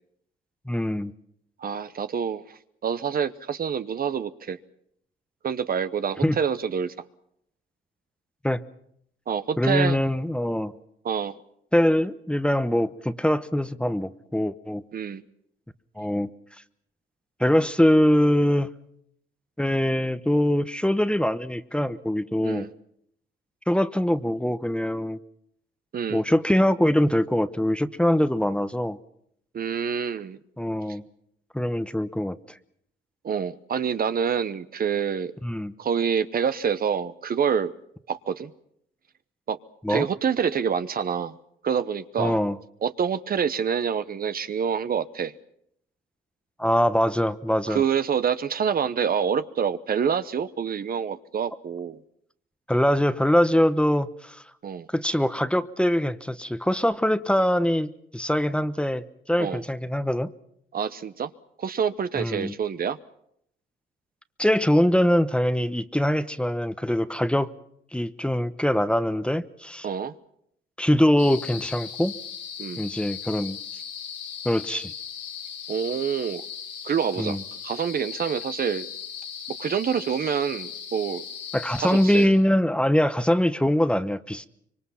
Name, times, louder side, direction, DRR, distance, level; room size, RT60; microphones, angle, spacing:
voice 1, 0.7-1.1 6.2-6.4 8.4-8.6 9.6-10.7 11.7-14.8 16.0-16.3 17.4-18.7 19.6-22.7 23.7-25.2 26.1-29.0 30.6-31.0 31.5-32.4 35.4-35.7 39.8-40.1 42.2-42.6 46.6-47.8 52.7-54.4 54.9-60.3 62.2-62.5 64.4-67.5 67.9-69.9 70.8-72.1 72.8-73.6 74.4-74.9 77.2-77.4 81.5-84.5, equal, 5° left, 12 dB, 1.0 m, -23 dB
voice 2, 1.6-4.6 5.4-6.9 9.3-10.0 11.0-11.4 14.9-15.2 22.4-22.7 25.9-26.2 29.5-30.4 33.2-35.3 35.8-37.8 38.1-38.5 39.5-39.6 39.9-41.4 41.6-42.4 42.8-45.3 47.7-52.0 54.6-54.9 59.4-59.6 60.7-61.3 61.6-63.0 69.8-70.1 72.6-72.9 75.7-76.4 76.8-77.4 77.6-78.9 79.6-81.2 81.8-82.3, right 7 dB, 50° right, 12 dB, 1.0 m, -27 dB
sound 1, 71.2-82.3, left 8 dB, 85° left, 5.1 m, -38 dB
25.0 x 23.5 x 5.7 m, 0.72 s
cardioid pair, 90°, 20 cm